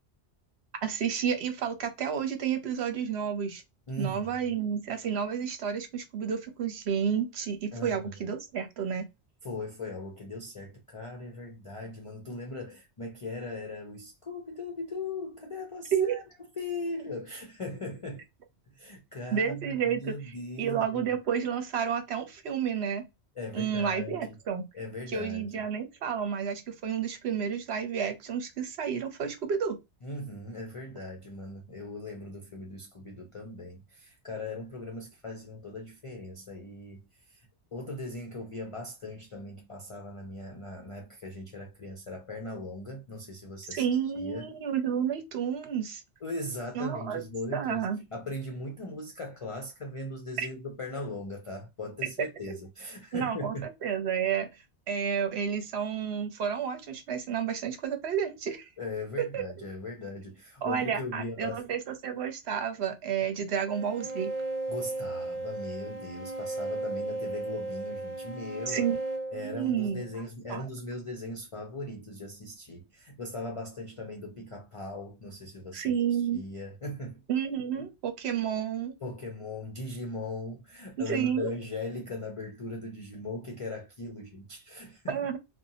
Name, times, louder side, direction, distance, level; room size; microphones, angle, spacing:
voice 1, 0.8-3.6 4.0-9.0 15.9-16.2 19.3-20.1 20.6-23.0 23.5-24.7 25.1-29.8 43.7-46.0 46.7-47.2 47.5-48.0 50.4-50.5 53.1-54.5 54.9-58.7 59.3-59.4 60.6-64.3 68.7-69.0 69.4-70.0 70.5-70.6 75.7-76.4 77.3-78.9 81.1-81.5 85.1-85.4, right 7 dB, 70° right, 0.9 m, -30 dB
voice 2, 3.9-4.5 7.7-8.1 9.4-16.2 16.6-18.2 18.7-21.2 23.4-24.4 24.7-25.5 30.0-43.8 44.2-44.5 46.2-53.7 58.8-61.6 64.7-68.8 69.3-77.2 79.0-85.2, left 2 dB, 45° left, 0.4 m, -39 dB
sound 1, 63.7-70.2, right 2 dB, 55° right, 0.4 m, -35 dB
2.7 x 2.1 x 2.6 m
omnidirectional pair, 1.2 m